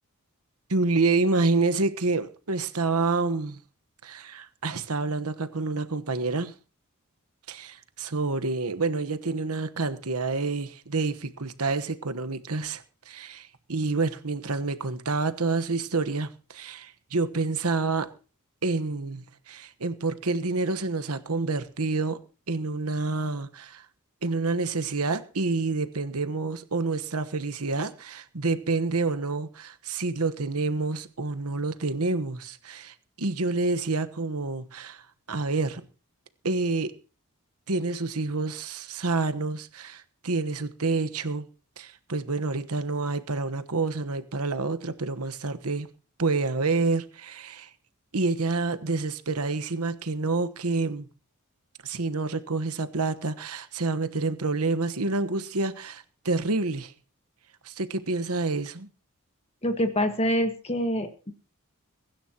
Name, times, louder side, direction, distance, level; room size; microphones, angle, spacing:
voice 1, 0.7-3.6 4.0-6.5 7.5-18.1 18.6-22.2 22.5-23.8 24.2-35.0 35.3-35.8 36.4-36.9 37.7-41.5 41.8-45.9 46.2-47.7 48.1-51.1 51.8-56.9 57.6-58.9, right 3 dB, 85° right, 1.2 m, -28 dB
voice 2, 59.6-61.3, equal, 25° left, 1.5 m, -26 dB
23.0 x 11.0 x 3.0 m
head